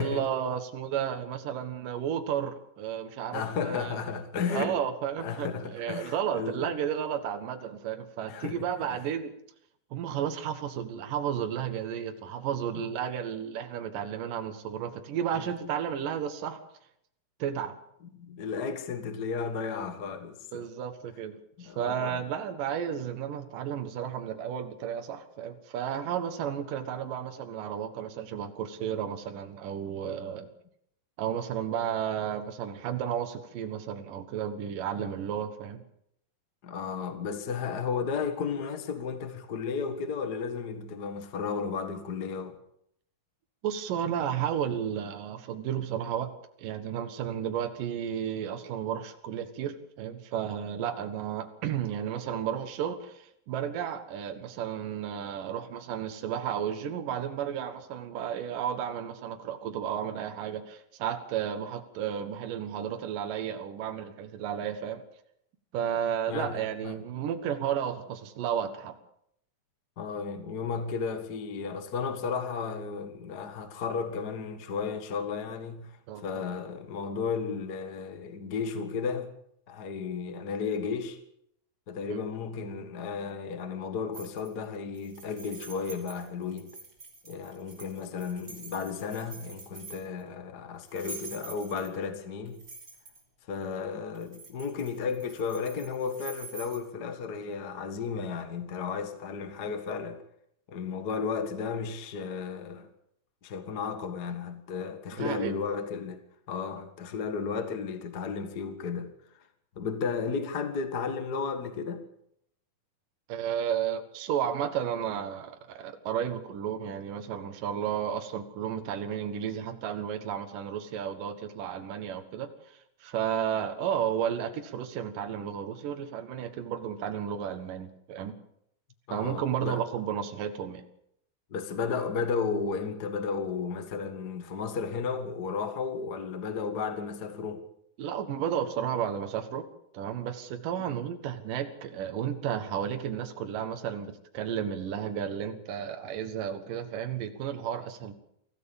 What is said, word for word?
يلا اسمه ده مثلا ووتر، آه، مش عارف اه آه، فاهم. غلط، اللهجه دي غلط عامه، فاهم. فتيجي بقى بعدين هم خلاص حفظوا حفظوا اللهجه ديت، وحفظوا اللهجه اللي احنا متعلمينها من صغرنا، فتيجي بقى عشان تتعلم اللهجه الصح تتعب. الاكسنت تلاقيها ضايعة خالص. بالظبط كده. اه. فلا انا عايز ان انا اتعلم بصراحه من الاول بطريقه صح، فاهم. فهحاول مثلا ممكن اتعلم بقى مثلا من على مواقع مثلا شبه كورسيرا مثلا، او او مثلا بقى مثلا حد انا واثق فيه مثلا او كده بيعلم اللغه، فاهم. اه بس ه- هو ده هيكون مناسب وانت في الكلية وكده، ولا لازم تبقى متفرغ له بعد الكلية و... بص انا هحاول افضيله بصراحه وقت. يعني انا مثلا دلوقتي اصلا ما بروحش الكليه كتير، فاهم. فلا انا يعني مثلا بروح الشغل، برجع آه، مثلا آه، اروح مثلا السباحه او الجيم، وبعدين برجع مثلا بقى ايه اقعد اعمل مثلا اقرا كتب او اعمل اي حاجه. ساعات آه، بحط آه، بحل المحاضرات اللي عليا او بعمل الحاجات اللي عليا، فاهم. فلا يعني يعني ممكن احاول اخصص لها وقت حب. اه يعني يومك كده في اصلا انا بصراحة هتخرج كمان شوية ان شاء الله يعني. اه طبعا. فموضوع ال- الجيش وكده، هي انا ليا جيش، فتقريبا ممكن آه يعني موضوع الكورسات ده هيتأجل شوية بقى حلوين. يعني ممكن مثلا بعد سنة إن كنت آه، عسكري وكده، أو بعد ثلاث سنين، فممكن يتأجل شوية. ولكن هو فعلا في الأول وفي الآخر هي عزيمة. يعني أنت لو عايز تتعلم حاجة فعلا، موضوع الوقت ده مش مش هيكون عقبة. يعني هتخلق ده له حقيقي. الوقت اللي اه تخلق له الوقت اللي تتعلم فيه وكده. طب أنت ليك حد اتعلم لغة قبل كده؟ أه بص هو عامة أنا قرايبي كلهم يعني مثلا ما شاء الله أصلا كلهم متعلمين إنجليزي حتى قبل ما يطلع مثلا روسيا أو دوت يطلع ألمانيا أو كده. فا اه هو اللي أكيد في روسيا متعلم لغة روسي، واللي في ألمانيا أكيد برضه متعلم لغة ألماني، فاهم. فممكن اه برضه باخد ب- بنصيحتهم يعني. بس بدأوا بدأوا إمتى؟ بدأوا مثلا في مصر هنا وراحوا، ولا بدأوا بعد ما سافروا؟ لا هم بدأوا بصراحة بعد ما سافروا، تمام. بس طبعا وانت هناك آه، وانت حواليك الناس كلها مثلا بتتكلم اللهجة اللي انت عايزها وكده، فاهم. بيكون الحوار أسهل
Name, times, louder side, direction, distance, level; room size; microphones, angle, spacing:
voice 1, 0.0-4.0 4.5-9.3 9.9-16.6 17.4-17.8 20.5-30.5 31.2-35.8 43.6-46.3 46.6-65.0 65.7-69.0 76.1-76.4 82.1-82.2 105.1-105.5 113.3-122.5 123.0-128.4 129.1-130.8 138.0-139.6 139.9-148.1, right 9 dB, 70° right, 3.1 m, -33 dB
voice 2, 3.3-4.8 5.2-6.6 8.3-8.6 15.4-15.6 18.1-20.6 21.6-22.2 36.6-42.6 66.3-67.0 70.0-79.3 79.7-81.2 81.9-86.8 87.2-92.6 93.5-100.2 100.7-102.9 103.4-106.2 106.5-109.1 109.7-112.0 129.1-129.8 131.5-137.6, left 5 dB, 45° left, 1.3 m, -34 dB
sound 1, 84.1-84.6 84.9-90.2 90.8-92.0 92.5-93.2 94.1-96.8, right 3 dB, 25° right, 5.7 m, -46 dB
24.0 x 15.5 x 7.2 m
omnidirectional pair, 4.2 m